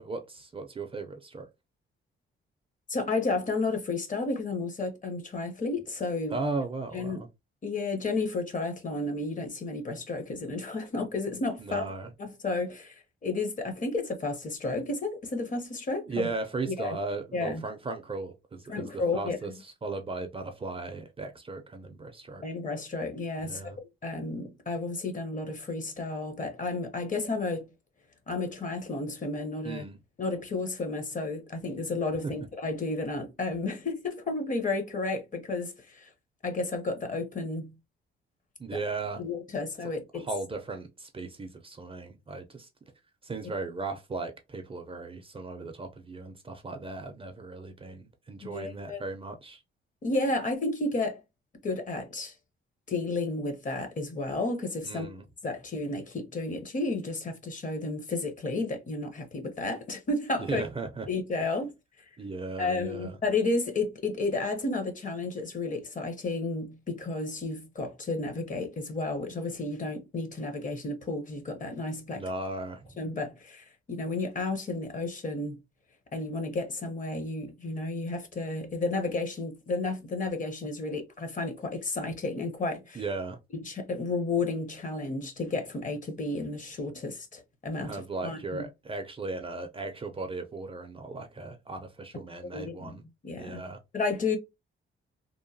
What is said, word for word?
What's what's your favorite stroke? So I do, I've done a lot of freestyle because I'm also I'm a triathlete. So oh wow, and, wow. yeah, generally for a triathlon, I mean, you don't see many breaststrokers in a triathlon because it's not fast no. enough. So it is. I think it's a fastest stroke. Is it? Is it the fastest stroke? Yeah, freestyle. Yeah. Uh, yeah. Well, front front crawl is, front is the crawl, fastest, yeah. followed by butterfly, backstroke, and then breaststroke. And breaststroke, yeah. yeah. So um, I've obviously done a lot of freestyle, but I'm. I guess I'm a. I'm a triathlon swimmer, not mm. a not a pure swimmer. So I think there's a lot of things that I do that aren't um, probably very correct because I guess I've got the open yeah water, so it's it, a whole it's... different species of swimming. Like just seems yeah. very rough. Like people are very swim over the top of you and stuff like that. I've never really been enjoying yeah. that very much. Yeah, I think you get good at dealing with that as well, because if someone mm. does that to you and they keep doing it to you, you just have to show them physically that you're not happy with that without yeah. going into details. Yeah, um, yeah. But it is it, it it adds another challenge that's really exciting because you've got to navigate as well, which obviously you don't need to navigate in a pool because you've got that nice black no. ocean. But you know, when you're out in the ocean and you want to get somewhere, you you know you have to the navigation the nav, the navigation is really, I find it quite exciting and quite yeah ch rewarding challenge to get from A to B in the shortest amount kind of, of like time. You're actually in an actual body of water and not like a artificial man-made one. Yeah. yeah but I do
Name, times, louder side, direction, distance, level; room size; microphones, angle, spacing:
voice 1, 0.0-1.5 6.3-7.3 11.6-12.1 16.1-18.9 19.1-22.4 23.4-23.8 29.6-30.0 32.2-32.3 38.6-39.3 40.1-42.7 43.2-49.6 54.9-55.2 60.4-61.1 62.2-63.2 72.1-72.9 82.9-83.4 87.8-93.0 93.4-93.8, right 3 dB, 25° right, 0.4 m, -36 dB
voice 2, 2.9-6.4 6.9-7.2 7.6-11.9 12.2-16.3 16.7-17.0 17.3-17.6 18.7-19.4 22.4-23.6 24.0-27.7 28.3-29.9 30.2-36.1 36.4-37.8 39.2-40.3 48.4-49.0 50.0-51.2 51.6-52.3 52.9-55.1 55.4-60.6 61.1-61.7 62.6-72.2 73.0-75.6 76.1-83.0 83.5-88.6 92.4-93.0 93.2-93.6 93.9-94.4, left 3 dB, 40° left, 0.7 m, -32 dB
2.9 x 2.1 x 2.6 m
cardioid pair, 110°, 21 cm